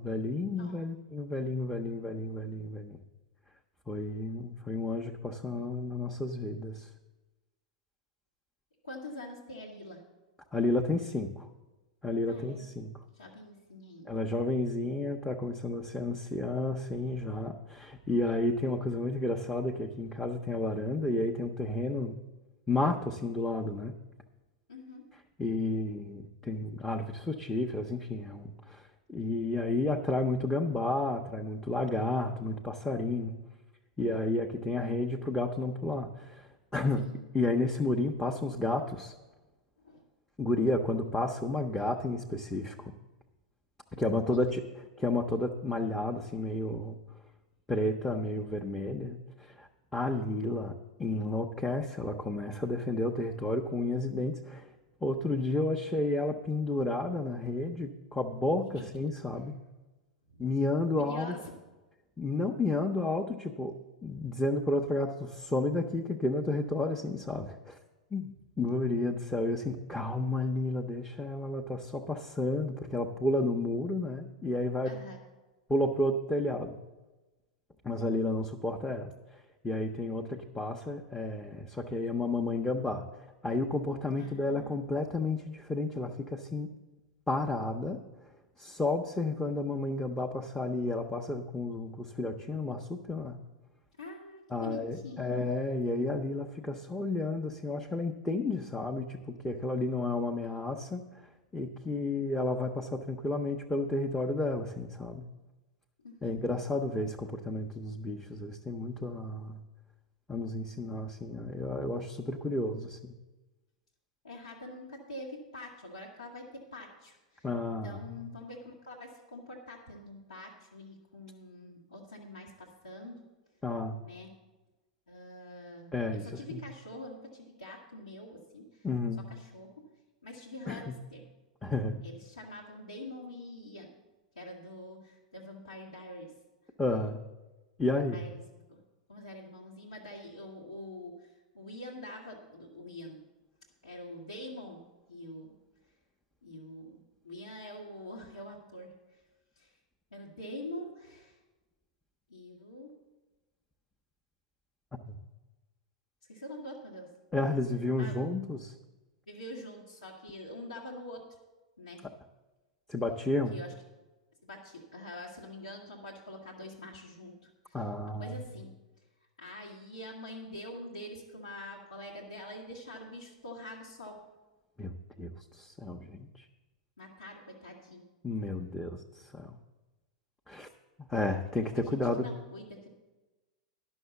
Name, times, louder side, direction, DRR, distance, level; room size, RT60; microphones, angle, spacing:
voice 1, 0.0-3.0 3.9-6.9 10.5-11.5 12.0-12.9 14.1-22.1 22.7-23.9 25.4-33.3 34.0-37.0 37.3-39.1 40.4-42.9 44.0-44.6 45.0-47.0 47.7-49.7 49.9-54.7 55.0-59.6 60.4-61.3 62.2-63.7 64.0-67.8 68.1-74.9 75.7-76.8 77.8-79.1 79.6-83.0 83.4-86.7 87.3-88.0 88.6-93.4 94.5-101.1 101.5-105.3 106.2-109.6 110.3-113.1 117.4-118.2 123.6-124.0 125.9-126.6 128.8-129.2 130.7-131.0 131.6-132.0 136.8-137.2 137.8-138.3 155.1-155.2 157.3-158.7 162.0-162.1 162.9-163.6 167.7-168.5 174.8-176.5 178.2-179.0 179.3-179.6 180.5-180.7 181.1-182.3, left 2 dB, 10° left, 0 dB, 0.7 m, -32 dB
voice 2, 0.6-0.9 8.8-10.0 12.3-12.6 13.1-14.1 24.7-25.1 36.9-37.3 39.8-40.0 44.2-44.4 58.7-58.8 60.3-60.4 61.0-61.5 74.8-75.2 84.1-84.7 94.0-95.3 106.0-106.4 114.2-117.5 117.8-123.2 124.0-124.3 125.1-128.9 129.2-129.9 130.2-131.2 132.0-133.9 134.3-136.3 138.1-138.4 138.7-138.8 139.1-143.2 143.8-145.6 146.4-148.9 149.6-149.7 150.1-151.4 152.3-152.9 156.3-157.1 158.0-158.2 159.3-161.2 161.8-162.1 163.5-163.7 164.4-168.7 169.4-174.2 177.0-178.1 181.7-182.9, left 1 dB, 90° left, -5 dB, 1.4 m, -45 dB
11.0 x 6.4 x 6.9 m, 1.1 s
hypercardioid pair, 100°, 4 cm